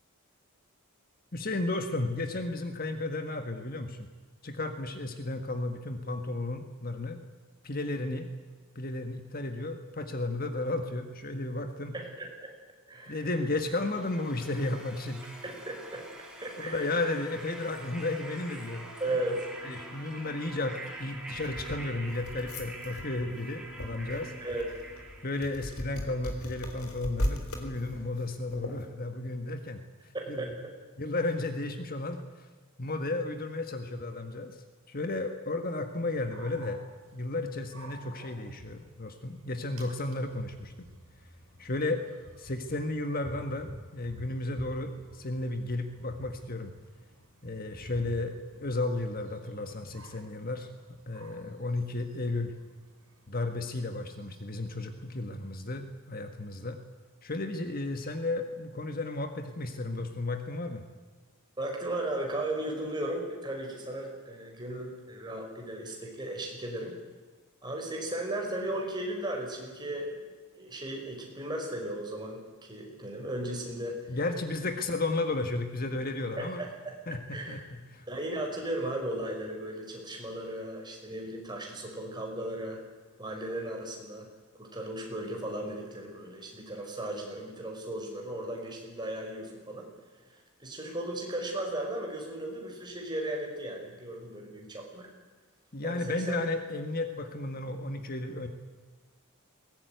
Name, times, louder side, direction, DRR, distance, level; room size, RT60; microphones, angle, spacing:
voice 1, 1.3-4.1 4.4-7.2 7.6-8.3 8.7-11.9 13.1-15.2 16.6-18.9 19.6-24.3 25.2-30.5 31.0-32.2 32.8-34.6 34.9-36.8 37.1-40.9 41.6-42.0 42.4-46.7 47.4-50.7 51.1-52.5 53.3-56.8 57.2-60.8 74.1-76.6 77.1-78.0 95.7-98.5, left 2 dB, 45° left, 7 dB, 1.7 m, -33 dB
voice 2, 11.9-12.5 12.9-13.3 15.4-17.2 19.0-19.5 24.4-24.7 30.1-30.7 61.6-66.9 67.6-74.2 76.4-77.0 77.3-77.7 78.1-82.8 83.2-84.3 84.6-89.9 90.2-95.1 95.8-96.4, right 1 dB, 20° right, 1 dB, 5.4 m, -36 dB
Mykonos Movements, 13.3-26.3, right 1 dB, 5° right, 3.7 m, -46 dB
sound 1, 21.3-28.9, left 1 dB, 85° left, 4.0 m, -38 dB
Dog, 36.0-55.6, right 1 dB, 70° right, 5.9 m, -52 dB
21.5 x 19.0 x 9.4 m, 1.4 s
head